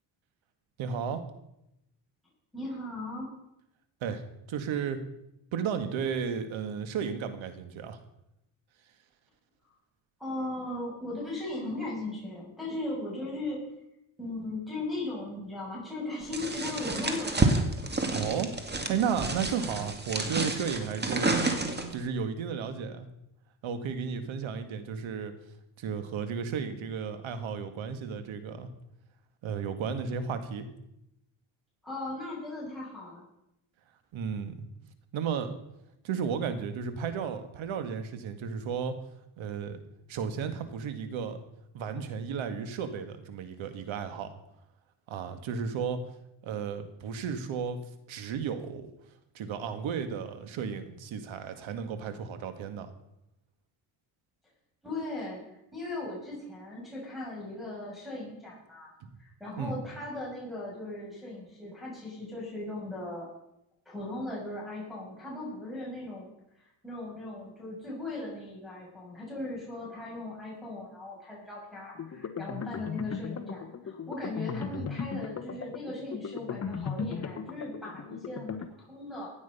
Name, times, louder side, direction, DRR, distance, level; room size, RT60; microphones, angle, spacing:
voice 1, 0.8-1.2 4.0-4.2 4.5-5.0 5.5-8.0 18.1-18.5 18.9-21.4 21.9-23.1 23.6-25.3 25.8-28.7 29.4-30.7 34.1-34.6 35.1-35.5 36.0-39.0 39.4-39.8 40.1-41.4 41.7-44.4 45.1-46.0 46.4-47.8 48.1-48.9 49.3-52.9 59.0-59.1 59.6-59.8, right 6 dB, 70° right, 9 dB, 2.0 m, -33 dB
voice 2, 2.5-3.4 10.2-13.6 14.2-17.6 19.8-19.9 31.8-33.2 54.8-55.4 55.7-58.9 59.2-63.3 63.8-66.3 66.8-78.5 78.9-79.3, left 2 dB, ahead, -6 dB, 6.9 m, -38 dB
sound 1, 16.3-22.0, right 2 dB, 20° right, 2.1 m, -30 dB
sound 2, 72.0-78.7, left 6 dB, 30° left, 1.2 m, -37 dB
16.0 x 9.4 x 5.5 m, 0.83 s
cardioid pair, 95°, 48 cm